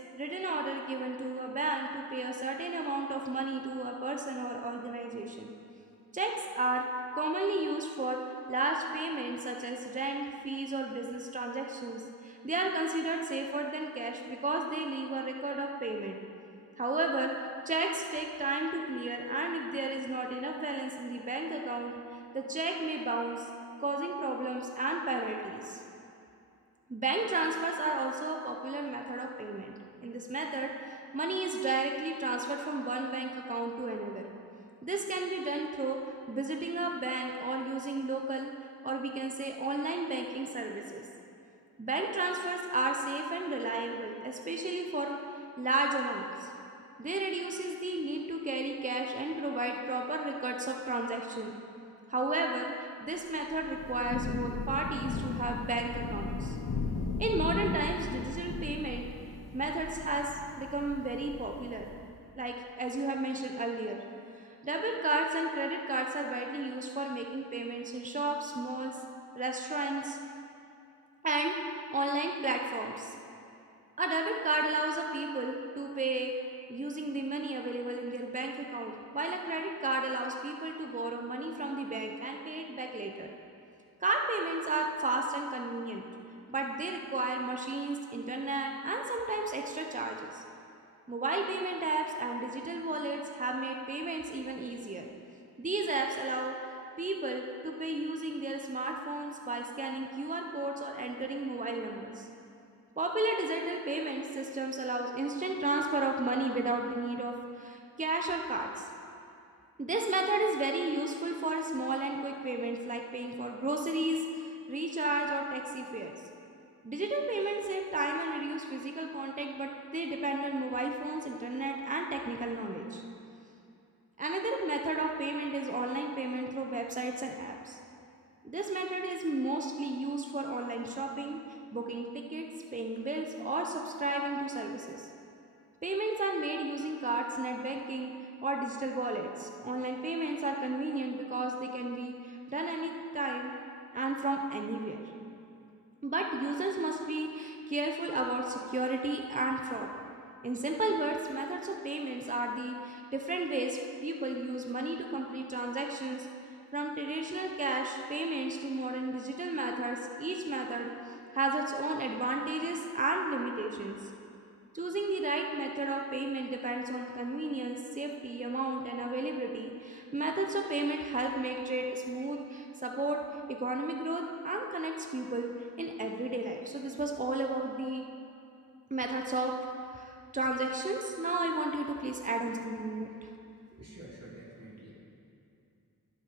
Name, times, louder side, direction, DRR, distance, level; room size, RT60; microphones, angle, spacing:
voice 1, 0.2-5.5 6.1-6.9 7.1-8.2 8.5-16.2 16.8-17.3 17.7-21.9 22.3-23.5 23.8-25.8 26.9-29.8 30.0-34.3 34.8-38.5 38.8-41.0 41.8-45.2 45.6-46.5 47.0-51.6 52.1-56.6 57.2-59.1 59.5-60.3 60.6-61.9 62.4-64.0 64.3-69.0 69.3-70.2 71.2-71.6 71.9-73.1 74.0-76.4 76.7-83.3 84.0-86.0 86.5-90.4 91.1-95.1 95.6-96.6 97.0-102.3 103.0-108.7 109.8-116.1 116.8-123.0 124.2-127.8 128.4-131.4 131.7-132.5 132.7-135.1 135.8-138.1 138.4-143.5 143.9-145.0 146.0-149.9 150.4-156.3 156.7-160.9 161.3-164.0 164.7-173.2 173.5-178.1 178.9-179.5 179.9-183.3 183.8-183.9, right 2 dB, 20° right, 3 dB, 1.0 m, -33 dB
Thunder / Rain, 53.5-62.1, left 4 dB, 55° left, 1.0 m, -37 dB
voice 2, 183.6-184.9, right 1 dB, 40° right, -4 dB, 2.6 m, -49 dB
11.0 x 8.9 x 4.8 m, 2.6 s
cardioid pair, 50°, 37 cm